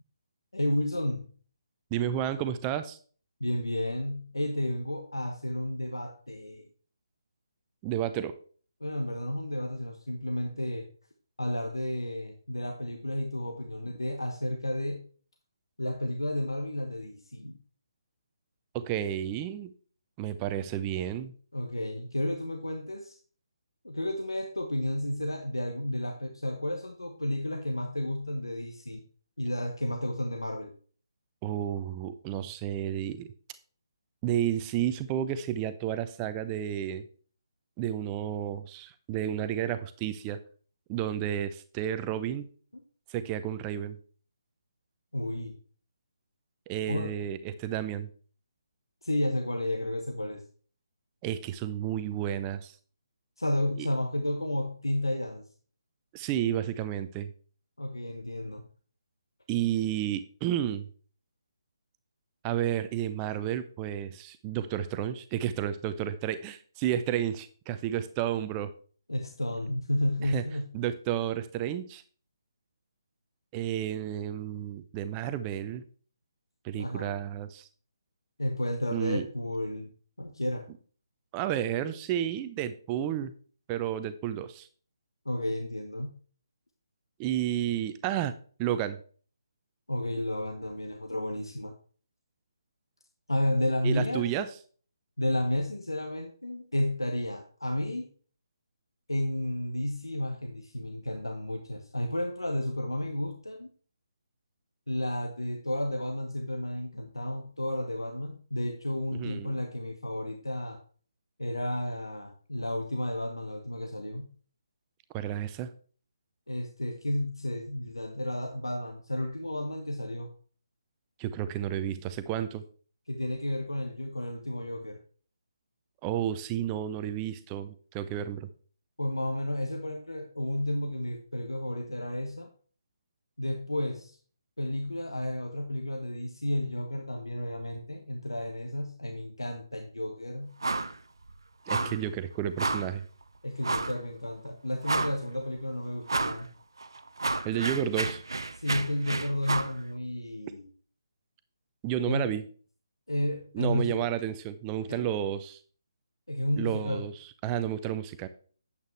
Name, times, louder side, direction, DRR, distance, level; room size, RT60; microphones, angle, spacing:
voice 1, 0.5-1.3 3.4-6.7 8.8-10.9 11.4-15.0 15.8-17.6 21.5-23.2 23.8-29.0 29.4-30.7 45.1-45.6 46.9-47.2 49.0-50.4 53.4-55.4 57.8-58.6 67.9-68.0 69.1-70.7 76.8-77.2 78.4-79.9 80.2-80.7 85.2-86.1 89.9-91.7 93.3-94.3 95.2-98.1 99.1-103.7 104.9-110.8 111.4-114.3 116.5-120.3 123.1-125.0 129.0-132.5 133.4-134.2 134.6-140.5 141.7-142.0 143.4-146.5 148.5-150.7 152.0-152.3 153.1-154.1 154.9-155.0 156.3-157.1, left 1 dB, 80° left, 4 dB, 1.1 m, -32 dB
voice 2, 1.9-3.0 7.8-8.3 18.7-19.7 20.2-21.3 31.4-33.3 34.2-37.1 37.8-40.4 40.9-42.5 43.1-44.0 46.7-48.1 51.2-52.7 53.8-53.9 56.1-57.3 59.5-60.9 62.4-68.7 70.2-70.4 70.7-72.0 73.5-75.8 76.6-77.7 78.9-79.3 81.3-83.3 83.7-84.7 87.2-88.3 88.6-89.0 93.8-94.5 109.1-109.6 115.1-115.7 121.2-122.6 126.0-128.5 141.7-143.1 147.4-148.2 151.8-152.4 153.5-155.6 156.6-157.1 157.4-158.3, right 11 dB, 20° right, 12 dB, 0.6 m, -31 dB
sound 1, 140.6-141.0 141.2-141.4 141.7-142.0 142.6-142.9 143.6-144.0 144.5-144.6 144.8-145.4 146.1-146.4 146.8-149.8, right 3 dB, 65° right, 0.7 m, -31 dB
8.9 x 8.3 x 3.3 m, 0.43 s
figure-of-eight pair, 145°, 2 cm